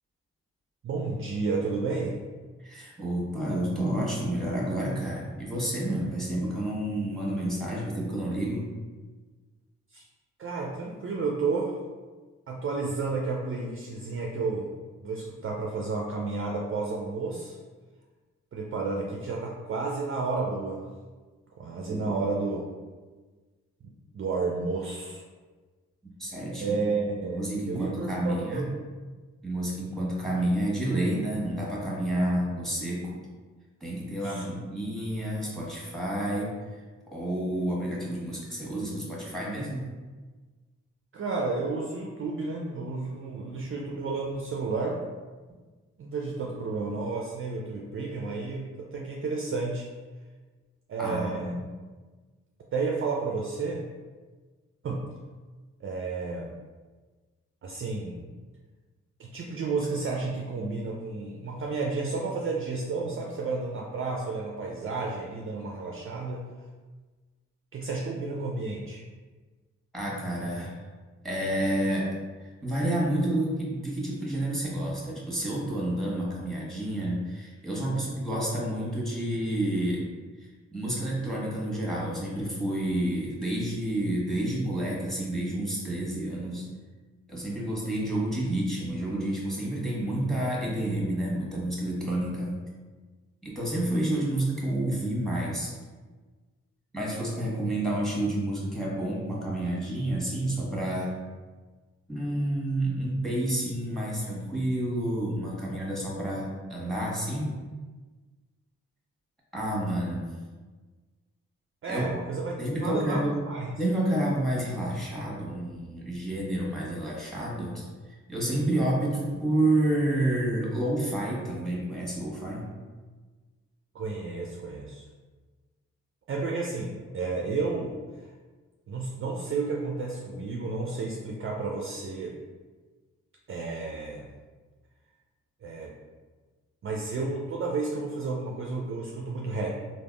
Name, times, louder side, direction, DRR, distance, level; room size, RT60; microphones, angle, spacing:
voice 1, 0.8-2.2 9.9-10.0 10.4-11.8 12.5-14.7 15.0-17.6 18.5-20.8 21.6-22.6 23.8-25.2 26.6-27.4 27.7-28.7 34.2-34.7 41.1-45.1 46.0-49.9 50.9-51.6 52.7-53.8 54.8-55.0 55.8-56.5 57.6-58.2 59.2-66.4 67.7-69.0 111.8-112.5 112.8-113.7 123.9-125.1 126.3-128.3 128.9-132.4 133.5-134.3 135.6-135.9 136.8-139.7, right 3 dB, 40° right, -2 dB, 0.4 m, -31 dB
voice 2, 2.6-8.7 21.9-22.1 26.2-26.8 27.2-28.7 29.4-33.2 33.8-36.5 37.1-39.9 51.0-51.6 69.9-70.8 71.2-80.1 80.4-86.7 87.3-92.5 93.4-95.7 96.9-101.1 102.1-107.6 109.5-110.3 111.9-112.0 112.6-113.4 113.8-122.7, right 1 dB, ahead, -5 dB, 1.2 m, -29 dB
3.4 x 2.1 x 2.3 m, 1.4 s
supercardioid pair, 40°, 33 cm